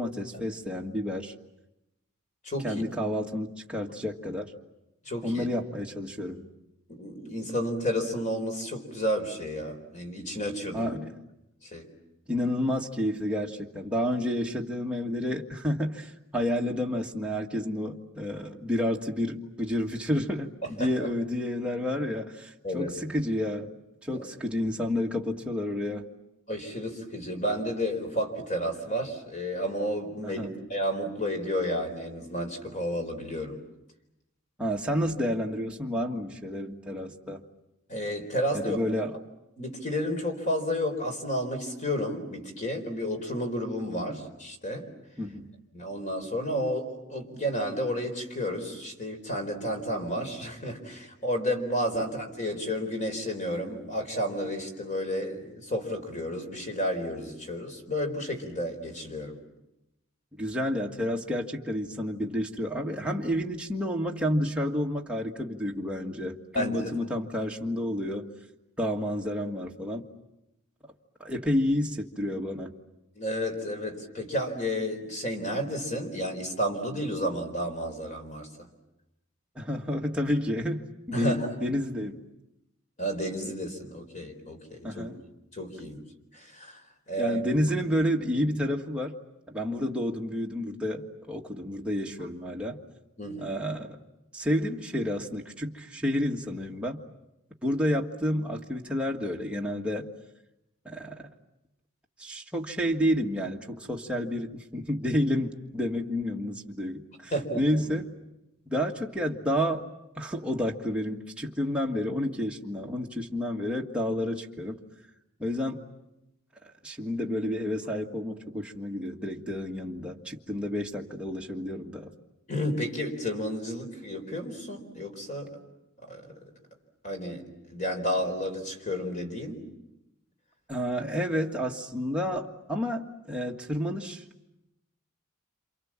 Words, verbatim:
domates, fesleğen, biber, Çok kendi iyi. kahvaltımı çıkartacak kadar Çok onları iyi. yapmaya çalışıyorum. İnsanın terasının olması çok güzel bir şey ya. Yani içini açıyor değil mi? Abi, Şey. inanılmaz keyifli gerçekten. Daha önce yaşadığım evleri hayal edemezsin. Herkesin o e, bir artı bir bıcır bıcır diye övdüğü evler var ya. Çok Evet. sıkıcı ya. Çok sıkıcı. İnsanları kapatıyorlar oraya. Aşırı sıkıcı. Bende de ufak bir teras var. Ee, ama o beni bayağı mutlu ediyor yani. En azından çıkıp hava alabiliyorum. Ha, sen nasıl değerlendiriyorsun? Var mı bir şeyler terasta? Ee, Ya terasta da yok. böyle Bitkilerim çok fazla yok. Aslında almak istiyorum bitki. Bir oturma grubum var işte. Hı hı. Ya ondan sonra o, o genelde oraya çıkıyoruz. İşte bir tane de tentem var. Orada bazen tenteyi açıyorum, güneşleniyorum. Akşamları işte böyle sofra kuruyoruz, bir şeyler yiyoruz, içiyoruz. Böyle bu şekilde geçiriyorum. Güzel ya, teras gerçekten insanı birleştiriyor. Abi hem evin içinde olmak hem dışarıda olmak harika bir duygu bence. Gün Bence batımı de. tam karşımda oluyor. Dağ manzaram var falan. Epey iyi hissettiriyor bana. Evet, evet. Peki e, şey neredesin? Yani İstanbul'da değil o zaman daha manzaran varsa. Tabii ki. Den- Denizli'deyim. Ha, Denizli'desin. Okey, okey. Çok Aha. çok iyiymiş. Yani Ee, Denizli'nin böyle bir iyi bir tarafı var. Ben burada doğdum, büyüdüm, burada okudum, burada yaşıyorum hala. hı Ee, hı. Sevdiğim bir şehir aslında. Küçük şehir insanıyım ben. Burada yaptığım aktiviteler de öyle. Genelde e, çok şey değilim yani. Çok sosyal bir değilim demek bilmiyorum nasıl bir duygu. Neyse. Daha çok ya dağ odaklı benim. Küçüklüğümden beri on iki yaşından, on üç yaşından beri hep dağlara çıkıyorum. O yüzden şimdi de böyle bir eve sahip olmak çok hoşuma gidiyor. Direkt dağın yanında. Çıktığımda beş dakikada ulaşabiliyorum dağa. Peki tırmanıcılık yapıyor musun? Yoksa e, hani yani dağlara çıkıyorum dediğin? Aa, evet aslında ama e, tırmanış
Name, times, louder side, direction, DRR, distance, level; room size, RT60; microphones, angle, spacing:
voice 1, 0.0-1.3 2.6-4.5 5.2-6.5 10.7-11.1 12.3-23.7 24.0-26.1 30.2-30.5 34.6-37.4 38.5-39.1 45.2-45.5 60.4-68.3 68.8-70.1 71.2-72.7 79.6-82.2 84.8-85.2 87.2-89.1 89.5-92.8 93.4-94.0 94.3-97.0 97.6-100.1 100.9-101.3 102.2-108.1 108.7-109.8 110.2-114.8 115.4-115.8 116.6-122.1 130.7-134.2, left 1 dB, 5° right, -1 dB, 1.8 m, -30 dB
voice 2, 2.4-2.8 5.0-5.5 6.9-11.0 11.6-11.9 20.6-20.9 22.6-23.0 24.1-24.3 26.5-33.6 37.9-38.8 39.6-44.9 45.7-59.4 66.5-67.0 73.1-78.5 81.1-81.5 83.0-85.1 85.5-86.0 86.3-86.8 87.1-87.4 93.2-93.5 107.3-107.6 122.5-125.6 126.0-126.2 127.0-129.6, equal, 35° left, 5 dB, 4.3 m, -31 dB
28.5 x 27.5 x 7.5 m, 0.91 s
head